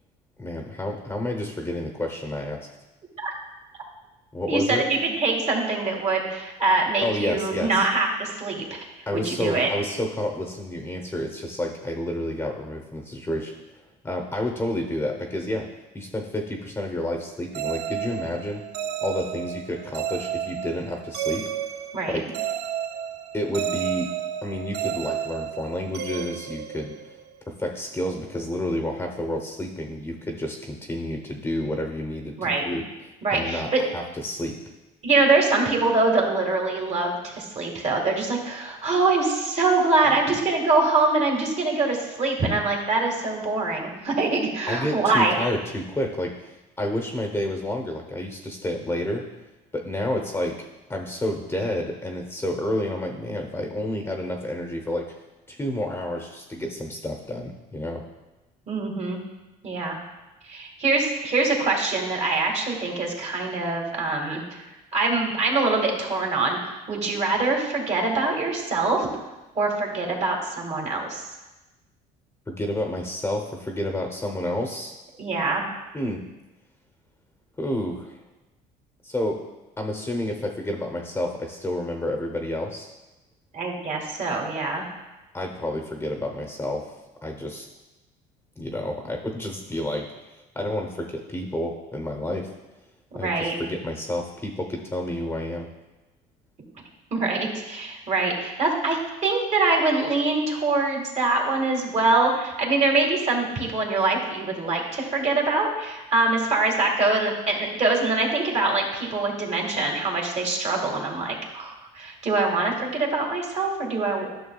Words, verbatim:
Man, how how am I just forgetting the question I asked? What You was said if it? you could take something that would, uh, Oh, make yes, you not yes. have to sleep, I would was you do so I it? was so caught listening to your answer, it's just like I literally got removed from the situation. Um, I would totally do that because, yeah, you spend fifty percent of your life sleeping. Like, could you imagine all the things you could accomplish if you didn't have to sleep? Right. Like, it would be, I mean, you could like learn foreign languages, you could perfect skills because literally while half the world's sleeping, you could just continue to do whatever you needed to Right. do Right. and not But have to sleep. You know, there's some people though that literally love to sleep though. They're just like, "Oh, I'm so glad. I'm just gonna go home and I'm just gonna go to sleep." And I'm like, "That is so boring." Like, I get too why? tired too quick. Like, I wish my day was longer. Like, I used to stay up later, but now it's like I'm so dead and it's so early. And I'm like, man, if I only had enough energy for like two more hours just to get some stuff done, you know? Mhm. Yeah. Here's here's a question that I actually think is kind of um I'm I'm a little bit torn on. Would you rather forget about yourself or forget about someone else? Forget about myself or forget about someone else? Yeah. Hmm. Ooh. So I'm assuming if I forget about myself, I still remember everybody else. I guess so, yeah. I'd probably forget about myself. I just, you know, I would just be like, I don't want to forget people in my life. I just Right. forget myself. People could tell me who I am. Right, right. That's, I think that I would lean towards that one as well. I mean, there may be some people in your life that you would like to forget about, um, as far as that goes. And it goes, and then I think about like people with dementia and how much they struggle, and I'm like, do I want to forget about myself, or do I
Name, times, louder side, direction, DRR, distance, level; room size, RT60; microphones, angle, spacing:
voice 1, 0.4-2.7 4.3-4.8 7.0-7.9 9.1-13.5 14.0-15.7 15.9-18.6 19.0-21.4 22.1-22.2 23.3-24.1 24.4-27.2 27.6-32.8 33.3-34.6 40.1-40.4 44.7-49.2 49.7-50.6 50.9-55.1 55.5-58.0 72.5-74.9 75.9-76.2 77.6-78.2 79.0-79.4 79.8-82.9 85.3-86.9 87.2-87.7 88.6-90.1 90.6-92.5 93.1-95.7, left 1 dB, 15° left, 2 dB, 0.8 m, -30 dB
voice 2, 4.5-8.8 9.1-9.7 21.9-22.2 32.4-32.6 33.2-33.8 35.0-45.5 58.7-59.2 59.6-60.0 60.4-64.6 64.9-69.1 69.6-71.2 75.2-75.6 83.5-84.8 93.1-93.5 97.1-114.3, right 3 dB, 40° right, 0 dB, 1.9 m, -24 dB
sound 1, 17.5-27.4, right 9 dB, 75° right, 0.5 m, -32 dB
11.5 x 6.3 x 2.3 m, 1.0 s
cardioid pair, 95°, 17 cm